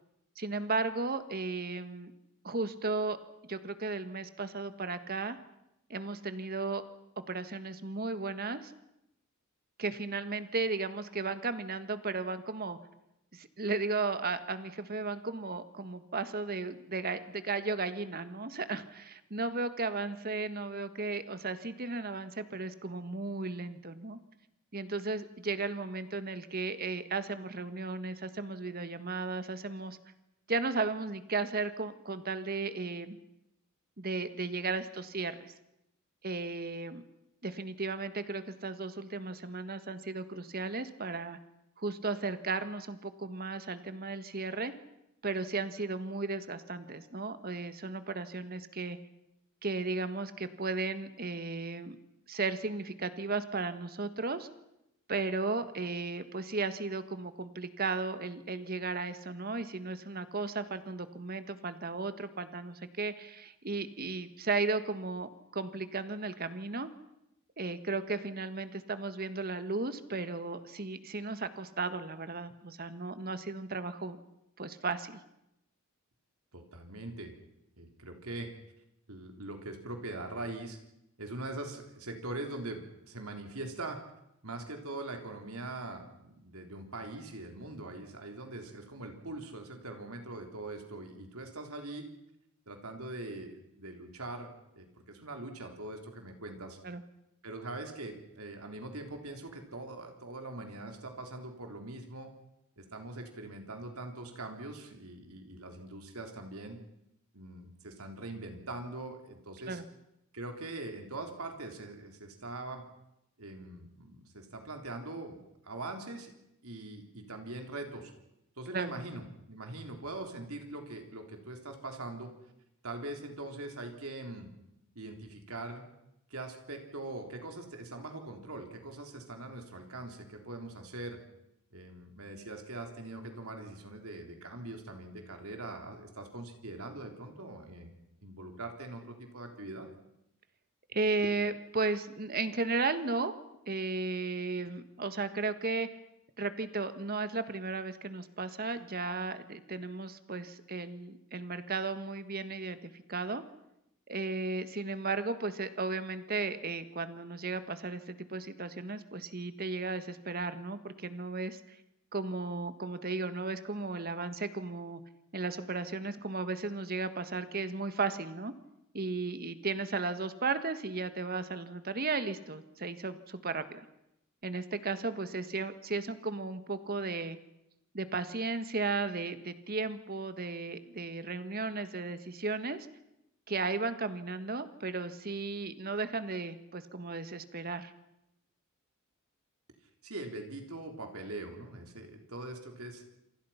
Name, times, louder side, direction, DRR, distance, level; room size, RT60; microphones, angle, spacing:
voice 1, 0.4-2.1 2.4-3.2 3.5-5.4 5.9-6.8 7.3-8.7 9.8-12.8 13.3-24.2 24.7-30.0 30.5-33.2 34.0-35.5 36.2-37.0 37.4-41.4 41.8-44.7 45.2-49.0 49.6-52.0 52.3-54.5 55.1-66.9 67.6-74.2 74.6-75.2 96.8-97.0 109.7-109.8 118.7-119.0 140.9-143.3 143.7-145.9 146.4-153.4 154.1-161.8 162.1-165.0 165.3-168.5 168.9-173.8 174.4-177.4 177.9-182.9 183.5-187.9, right 3 dB, 45° right, 11 dB, 1.6 m, -35 dB
voice 2, 76.5-77.3 77.8-78.5 79.1-80.8 81.2-84.0 84.4-92.1 92.7-94.5 94.8-96.8 97.4-102.3 102.8-106.8 107.3-109.8 110.3-112.8 113.4-115.4 115.6-116.3 116.6-118.1 118.6-122.3 122.8-124.5 125.0-125.9 126.3-131.2 131.7-137.9 138.2-139.9 190.0-193.0, right 2 dB, 85° right, 4 dB, 3.7 m, -42 dB
28.0 x 25.0 x 5.8 m, 0.82 s
head